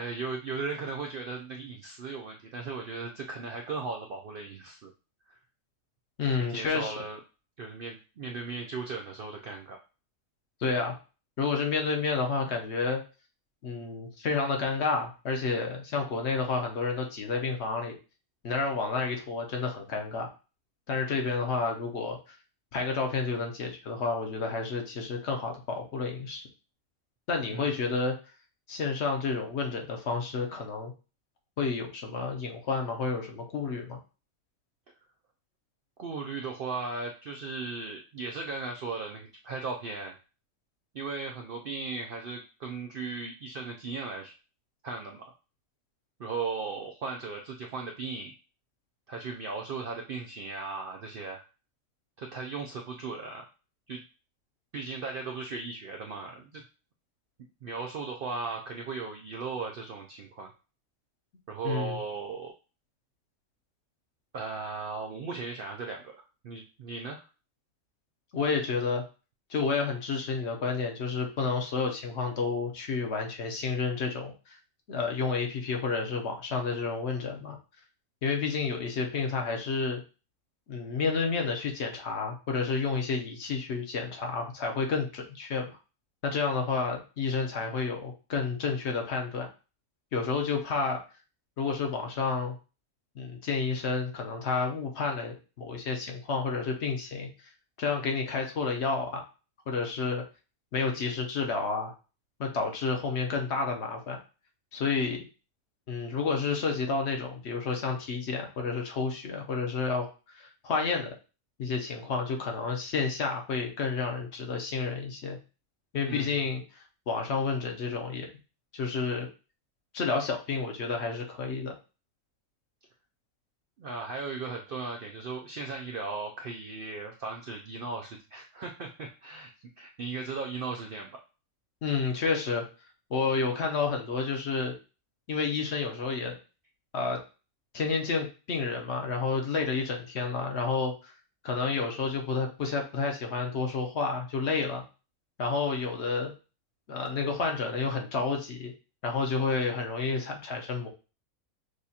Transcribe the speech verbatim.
呃，有有的人可能会觉得那个隐私有问题，但是我觉得这可能还更好的保护了隐私，也嗯，减确实，少了就是面面对面就诊的时候的尴尬。对呀，如果是面对面的话，感觉嗯非常的尴尬，而且像国内的话，很多人都挤在病房里，你那儿往那儿一拖，真的很尴尬。但是这边的话，如果拍个照片就能解决的话，我觉得还是其实更好的保护了隐私。那你会觉嗯。得线上这种问诊的方式可能会有什么隐患吗？会有什么顾虑吗？顾虑的话，就是也是刚刚说的那个拍照片，因为很多病还是根据医生的经验来看的嘛。然后患者自己患的病，他去描述他的病情啊这些，他他用词不准，就毕竟大家都不是学医学的嘛，这描述的话肯定会有遗漏啊这种情况。然嗯。后呃，我目前就想要这两个，你你呢？我也觉得，就我也很支持你的观点，就是不能所有情况都去完全信任这种，呃，用 A P P 或者是网上的这种问诊嘛，因为毕竟有一些病它还是，嗯，面对面的去检查，或者是用一些仪器去检查才会更准确嘛。那这样的话，医生才会有更正确的判断。有时候就怕，如果是网上，嗯，见医生，可能他误判了某一些情况或者是病情。这样给你开错了药啊，或者是没有及时治疗啊，会导致后面更大的麻烦。所以，嗯，如果是涉及到那种，比如说像体检或者是抽血或者是要化验的一些情况，就可能线下会更让人值得信任一些，因为毕嗯。竟网上问诊这种，也就是治疗小病，我觉得还是可以的。啊，还有一个很重要的点就是线上医疗可以防止医闹事件。你应该知道医闹事件吧？嗯，确实，我有看到很多，就是因为医生有时候也，呃，天天见病人嘛，然后累了一整天了，然后可能有时候就不太不太不太喜欢多说话，就累了，然后有的呃那个患者呢又很着急，然后就会很容易产产生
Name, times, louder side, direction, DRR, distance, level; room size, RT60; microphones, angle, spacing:
voice 1, 0.0-4.9 5.3-5.4 6.5-7.2 7.6-9.8 27.5-27.8 36.0-40.2 40.9-44.3 44.8-45.2 46.2-48.3 49.1-51.4 52.2-53.5 53.9-54.0 54.7-56.6 57.6-60.5 61.5-62.5 64.3-66.2 66.4-67.3 116.0-116.5 123.8-129.5 129.8-131.1, right 4 dB, 70° right, 2 dB, 0.5 m, -37 dB
voice 2, 6.2-6.9 10.6-10.9 11.4-13.0 13.6-17.9 18.4-20.3 20.9-22.3 22.7-26.5 27.3-28.2 28.7-30.9 31.6-34.0 61.6-62.0 68.3-69.0 69.5-74.6 74.9-77.6 78.2-80.0 80.7-85.8 86.2-89.5 90.1-91.0 91.6-92.6 93.2-97.3 97.8-99.2 99.7-100.2 100.7-101.9 102.4-104.2 104.7-105.2 105.9-110.1 110.3-111.1 111.6-115.4 115.9-116.6 117.1-118.3 118.7-119.3 119.9-121.7 131.8-132.6 133.1-134.8 135.3-136.3 136.9-137.2 137.7-141.1 141.4-144.8 145.4-146.3 146.9-148.7 149.0-150.9, left 4 dB, 55° left, 3 dB, 1.0 m, -30 dB
6.3 x 2.4 x 2.7 m, 0.34 s
omnidirectional pair, 1.5 m